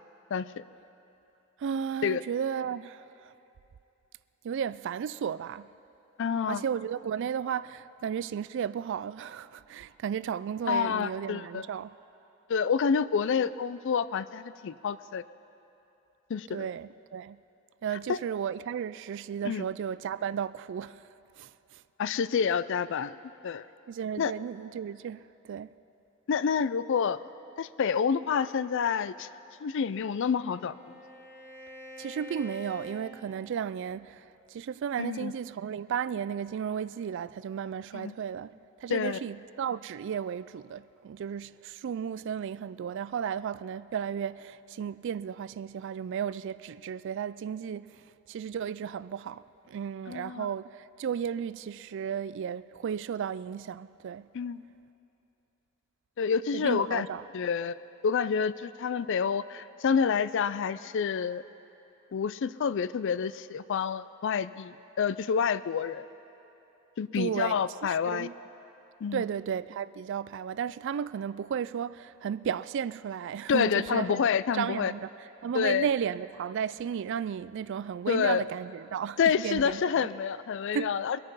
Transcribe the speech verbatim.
但是啊，我这个觉得有点繁琐吧，而且啊我觉得国内的话，感觉形势也不好，感觉找工作也也啊，有点是的，难找。对，我感觉国内的工作环境还是挺 toxic，就是对对，呃，就是我一开始实习的时候嗯就加班到哭，啊，实习也要加班，对。就是那对，就是就是对。那那如果但是北欧的话，现在是是不是也没有那么好找工作？其实并没有，因为可能这两年，其实芬兰的经济嗯从零八年那个金融危机以来，它就慢慢衰嗯，退了。它这边是以对，造纸业为主的，嗯就是树木森林很多，但后来的话，可能越来越信电子化、信息化，就没有这些纸质，所以它的经济其实就一直很不好。嗯，然后啊就业率其实也会受到影响，对，嗯。对，尤其所以是我感并不好找。觉，我感觉就是他们北欧相对来讲还是不是特别特别的喜欢外地，呃，就是外国人，就比对，较其实排外一点。对嗯，对对，还比较排外，但是他们可能不会说很表现出来，对对，他就是很们不会，他们不会，张扬的，他们会内敛对的藏在心里，让你那种很微妙的对感觉到，对，一是的，点点。是很微妙很微妙的，而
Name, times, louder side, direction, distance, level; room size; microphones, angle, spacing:
voice 1, 0.3-0.6 2.0-2.2 6.2-6.6 10.7-11.7 12.5-15.2 16.3-16.7 18.1-18.2 19.4-19.6 22.0-23.2 23.4-23.6 24.2-24.3 26.3-27.2 27.6-29.3 29.6-30.8 35.0-35.3 37.9-38.1 38.9-39.2 50.1-50.5 54.3-54.6 56.2-57.1 57.3-57.7 58.0-61.4 62.1-66.0 67.0-68.3 69.0-69.2 73.5-74.9 75.5-75.9 78.1-78.4 79.2-81.2, left 6 dB, 60° left, 0.4 m, -28 dB
voice 2, 1.6-3.3 4.4-5.7 6.5-11.9 16.5-17.4 17.8-21.0 21.4-21.8 23.9-25.7 32.0-34.3 34.5-38.5 38.8-48.0 48.3-54.3 56.5-57.2 67.1-68.3 69.1-74.3 74.5-75.1 75.4-80.1 80.7-80.9, right 8 dB, 60° right, 0.3 m, -34 dB
Bowed string instrument, 29.5-33.9, left 1 dB, 10° right, 2.5 m, -48 dB
22.5 x 9.1 x 5.5 m
head